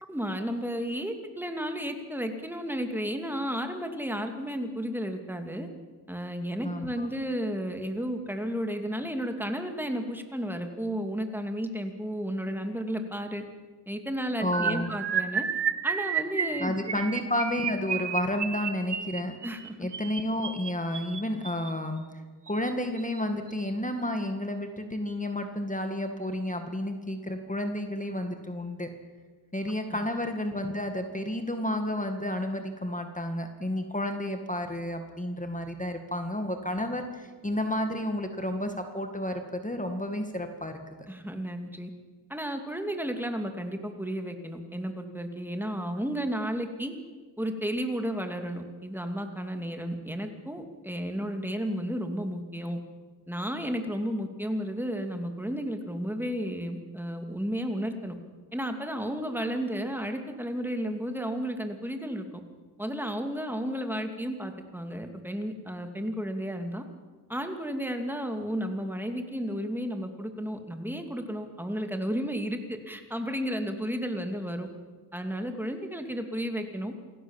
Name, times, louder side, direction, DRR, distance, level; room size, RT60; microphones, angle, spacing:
voice 1, 0.0-5.7 6.1-13.4 13.9-15.5 15.8-16.9 19.4-19.9 41.1-41.9 42.3-46.9 47.4-52.8 53.3-58.2 58.5-62.3 62.8-66.8 67.3-74.7 75.1-76.9, equal, 5° right, 5 dB, 2.6 m, -33 dB
voice 2, 6.6-7.1 14.4-14.9 16.6-19.4 19.8-22.0 22.5-28.9 29.5-41.1, left 1 dB, 20° left, 6 dB, 2.0 m, -31 dB
sound 1, 14.5-21.7 22.5-22.7 23.0-23.2 23.5-23.7, right 7 dB, 90° right, 1.5 m, -32 dB
27.5 x 17.0 x 7.3 m, 1.4 s
wide cardioid pair, 90°, 41 cm